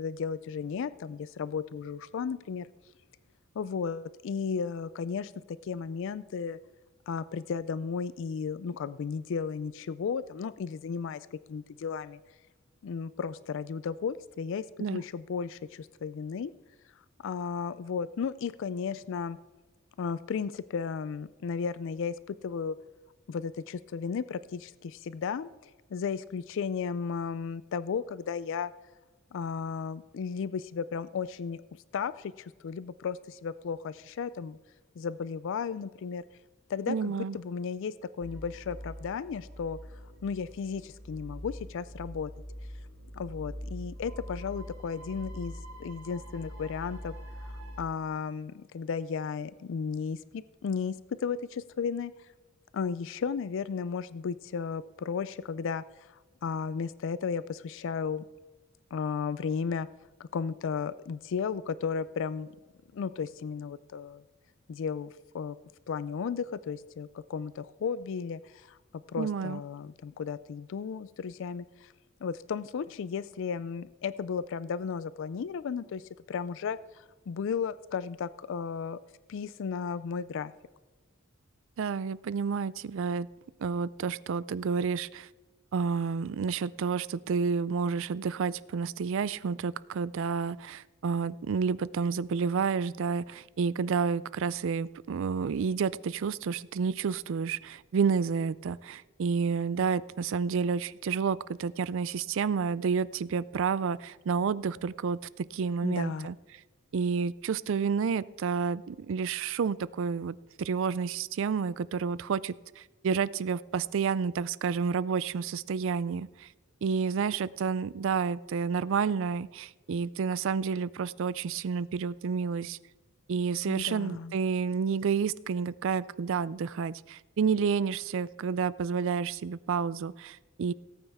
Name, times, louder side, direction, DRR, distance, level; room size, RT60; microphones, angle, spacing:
voice 1, 0.0-2.7 3.6-6.6 7.1-12.2 12.8-16.5 17.2-19.4 20.0-22.8 23.3-28.7 29.3-31.6 31.9-34.6 35.0-36.2 36.7-39.8 40.2-42.3 43.1-47.1 47.4-52.1 52.7-58.2 58.9-59.9 60.2-62.5 62.9-64.2 64.7-65.6 65.9-71.9 72.2-79.0 79.3-80.5 105.8-106.3 123.7-124.3, left 6 dB, 65° left, 16 dB, 0.4 m, -34 dB
voice 2, 36.9-37.4 69.2-69.6 81.8-83.3 83.6-85.3 85.7-106.3 106.9-116.5 116.8-122.8 123.3-130.7, right 6 dB, 65° right, 19 dB, 0.4 m, -30 dB
sound 1, 38.2-47.8, equal, 80° right, 3.2 m, -43 dB
18.0 x 8.8 x 3.6 m, 1.3 s
head